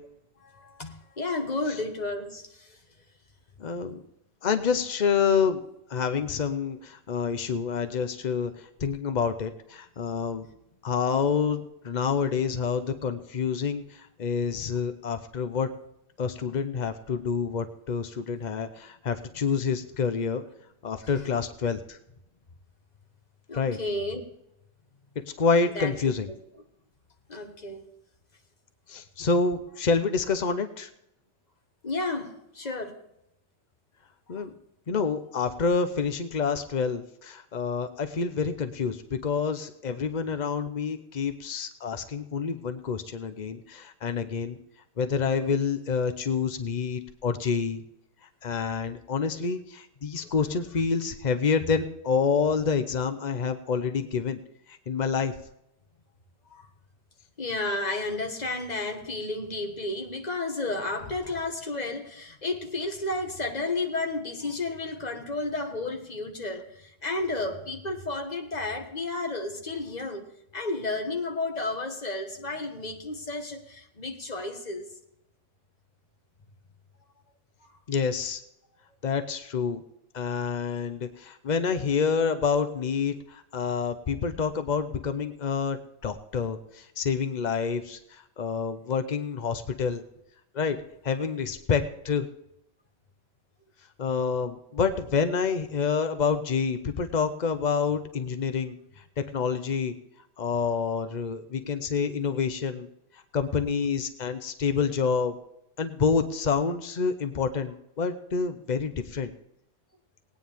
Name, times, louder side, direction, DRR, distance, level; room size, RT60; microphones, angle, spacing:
voice 1, 0.4-2.8 19.4-19.6 21.0-21.2 23.5-24.2 25.6-25.9 26.3-26.4 27.3-27.9 31.8-33.0 56.5-56.7 57.4-74.9 77.6-77.7, left 2 dB, 25° left, 4 dB, 1.4 m, -32 dB
voice 2, 3.6-4.0 4.4-5.6 5.9-10.5 10.8-15.7 16.2-20.4 20.8-22.0 23.5-23.8 25.4-26.3 28.9-30.9 34.3-34.5 34.9-44.6 45.0-47.8 48.4-54.4 54.7-55.4 77.9-78.4 79.0-79.8 80.1-90.0 90.5-90.8 91.0-92.3 94.0-99.9 100.4-102.9 103.1-105.4 105.8-109.3, left 5 dB, 70° left, 8 dB, 0.4 m, -28 dB
19.5 x 9.4 x 3.5 m, 0.80 s
omnidirectional pair, 1.9 m